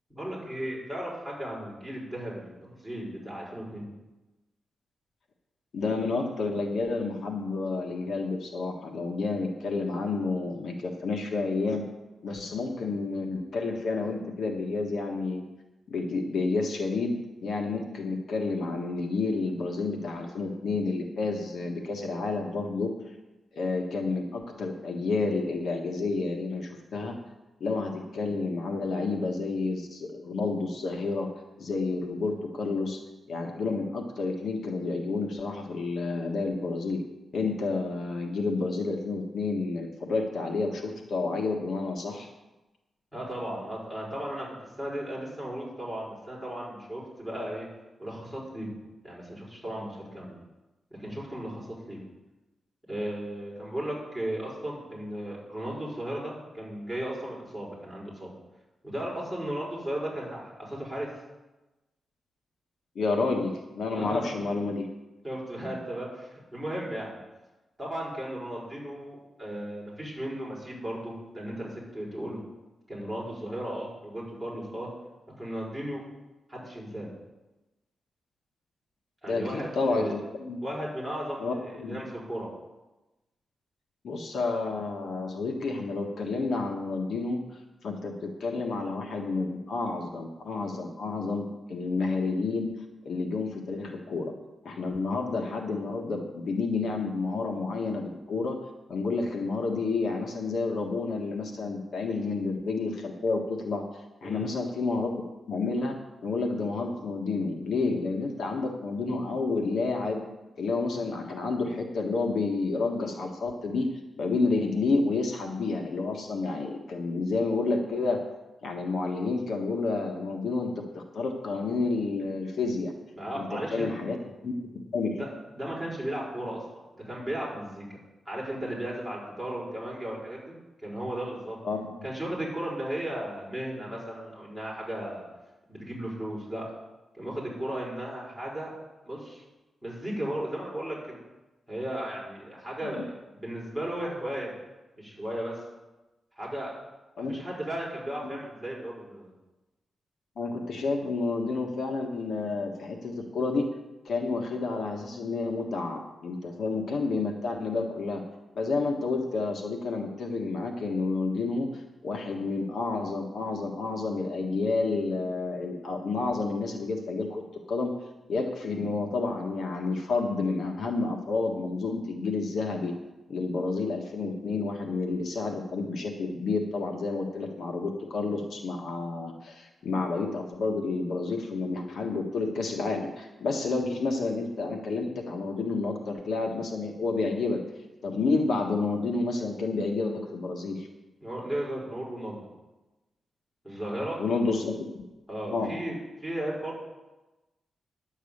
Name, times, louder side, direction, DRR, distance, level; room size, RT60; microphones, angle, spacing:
voice 1, 0.2-3.9 43.1-47.6 48.0-48.7 49.0-50.4 51.0-52.0 52.9-58.3 58.8-61.1 63.9-64.3 65.2-67.2 67.8-72.4 72.9-74.9 75.4-76.0 76.5-77.1 79.2-80.2 80.6-82.5 104.2-104.5 123.2-123.9 124.7-124.8 125.2-125.3 125.5-126.6 126.9-128.0 128.2-131.6 132.0-135.3 135.7-136.7 137.2-138.7 139.0-139.4 139.8-141.2 141.7-144.5 144.9-145.6 146.4-146.7 147.3-149.3 191.2-192.5 193.6-194.2 195.3-195.9 196.2-196.8, right 1 dB, ahead, -5 dB, 5.1 m, -35 dB
voice 2, 5.7-11.9 12.2-15.4 15.9-22.9 23.5-27.2 27.6-31.3 31.6-33.0 33.3-37.0 37.3-42.3 62.9-64.9 79.3-80.6 81.4-82.0 84.0-87.4 87.8-92.7 93.0-94.3 94.6-98.6 98.9-103.8 104.2-105.9 106.2-110.2 110.6-118.2 118.6-122.9 123.3-124.2 124.4-124.5 124.9-125.2 131.6-132.1 143.0-143.1 147.2-147.3 150.4-153.7 154.0-158.2 158.5-167.4 167.7-167.9 168.3-172.9 173.3-187.6 188.0-190.9 194.2-195.0 195.5-195.7, left 3 dB, 70° left, 2 dB, 1.4 m, -30 dB
10.5 x 7.3 x 8.6 m, 1.1 s
wide cardioid pair, 150°, 0 cm